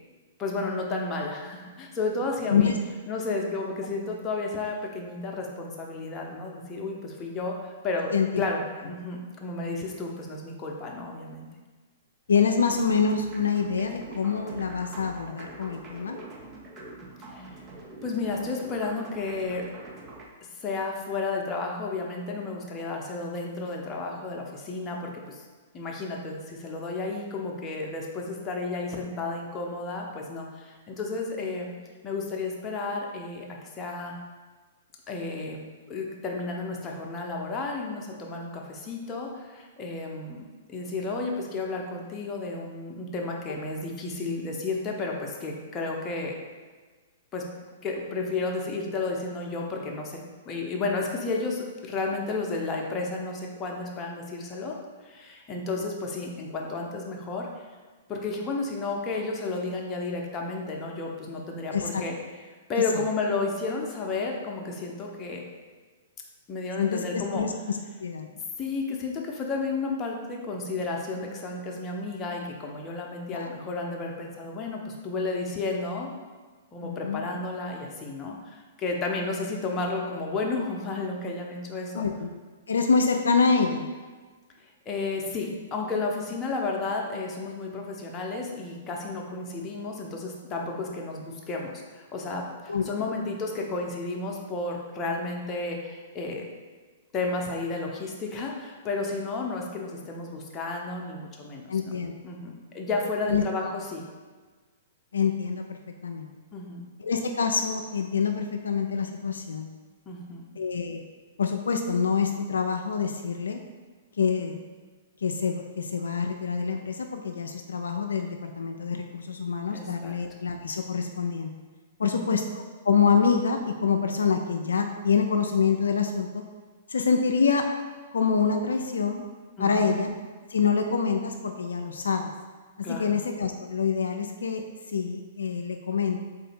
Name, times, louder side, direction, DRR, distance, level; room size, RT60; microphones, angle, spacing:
voice 1, 0.4-2.7 3.1-11.5 17.2-17.5 18.0-19.7 20.6-25.4 25.7-31.7 32.0-34.1 35.1-35.6 35.9-40.4 40.7-46.3 47.3-47.4 47.8-50.2 50.4-54.8 55.0-57.5 58.1-62.1 62.7-65.4 66.5-67.4 68.6-76.1 76.7-82.0 84.6-96.4 97.1-101.9 102.2-104.0 106.5-106.8 110.1-110.4 114.4-114.5 119.7-120.2 122.0-122.3 129.6-129.9 132.8-133.1, left 3 dB, 25° left, 0 dB, 0.7 m, -32 dB
voice 2, 8.1-8.4 12.3-16.2 61.7-62.0 62.9-63.0 66.8-68.3 73.3-73.5 76.8-77.3 81.9-82.3 82.7-83.9 92.7-92.9 101.7-102.2 103.3-103.4 105.1-106.3 107.0-109.7 110.6-111.0 111.4-113.6 114.2-114.6 115.2-121.5 122.0-126.5 126.9-127.6 128.1-129.2 129.6-130.1 130.5-132.3 132.8-136.2, left 5 dB, 80° left, 4 dB, 0.3 m, -26 dB
sound 1, 12.6-20.3, right 2 dB, 30° right, 0.8 m, -44 dB
3.8 x 2.7 x 4.3 m, 1.4 s
hypercardioid pair, 115°, 0 cm